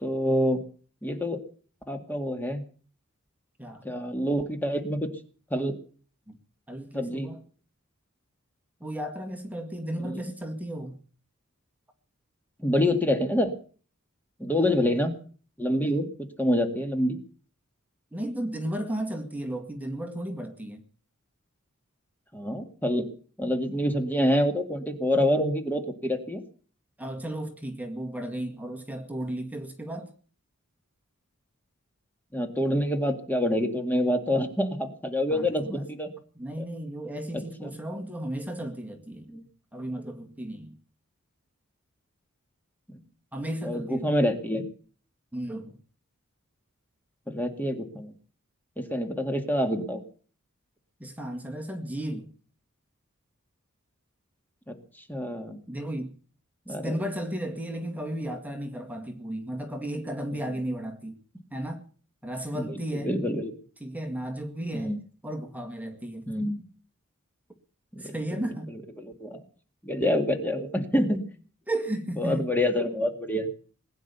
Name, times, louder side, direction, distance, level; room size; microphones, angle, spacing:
voice 1, 0.0-0.6 1.0-1.4 1.9-2.6 3.8-5.1 5.5-5.8 6.9-7.3 10.0-10.2 12.6-13.5 14.4-15.1 15.6-16.1 16.4-17.2 22.3-23.1 23.4-26.4 32.3-36.1 37.6-37.7 39.3-39.4 42.9-43.0 43.6-44.6 47.3-48.1 48.8-50.0 54.7-54.8 55.1-55.6 56.7-57.0 62.6-62.7 63.0-63.5 64.7-65.0 66.3-66.6 67.9-68.1 69.0-69.4 69.8-71.2 72.2-73.5, left 1 dB, 10° left, 2.0 m, -26 dB
voice 2, 6.7-7.4 8.8-11.0 14.6-14.9 18.1-20.8 27.0-30.1 35.3-35.9 36.4-39.3 39.7-40.8 43.3-44.1 45.3-45.8 51.0-52.3 55.7-56.1 56.8-61.2 61.5-61.8 62.2-63.1 63.8-64.9 65.2-66.3 68.0-68.7 71.7-72.5, right 1 dB, 5° right, 1.9 m, -34 dB
20.5 x 10.0 x 6.9 m
head